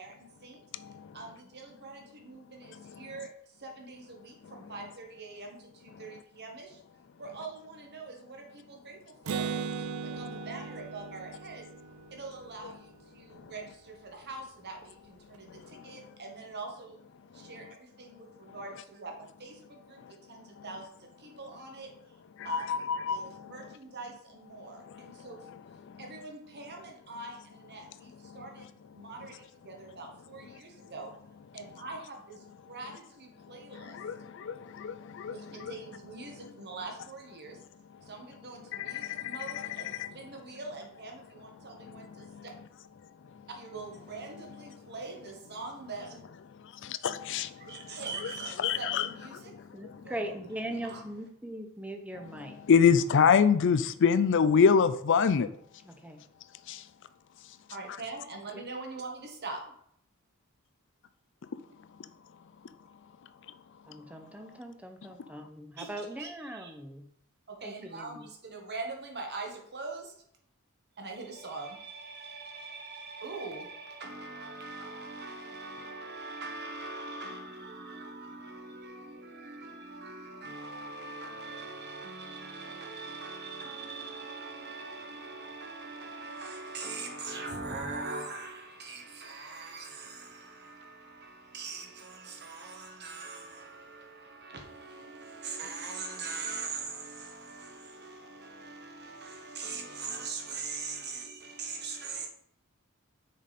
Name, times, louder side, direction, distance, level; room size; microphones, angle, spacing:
voice 1, 0.0-0.6 1.1-6.8 7.2-11.7 12.1-17.0 17.3-22.2 22.4-25.5 26.0-31.1 31.5-34.2 35.3-37.6 38.0-42.3 43.5-46.2 47.6-50.3 50.8-51.0 57.7-59.7 65.8-66.7 67.5-70.1 71.0-102.3, right 3 dB, 50° right, 1.5 m, -43 dB
voice 2, 0.8-1.1 15.7-15.9 20.0-20.1 22.5-23.5 25.9-26.0 33.8-35.3 35.6-35.7 38.8-39.7 40.0-40.1 42.2-42.4 46.8-47.7 48.6-49.1 49.3-49.4 49.8-49.9 52.7-55.5 56.7-56.8, left 6 dB, 60° left, 0.4 m, -26 dB
Acoustic guitar, 9.3-12.9, right 5 dB, 80° right, 0.5 m, -37 dB
voice 3, 49.7-52.6 55.8-56.2 58.5-58.6 63.9-67.1 67.6-68.3, right 1 dB, 5° right, 0.7 m, -40 dB
6.3 x 5.2 x 4.2 m
head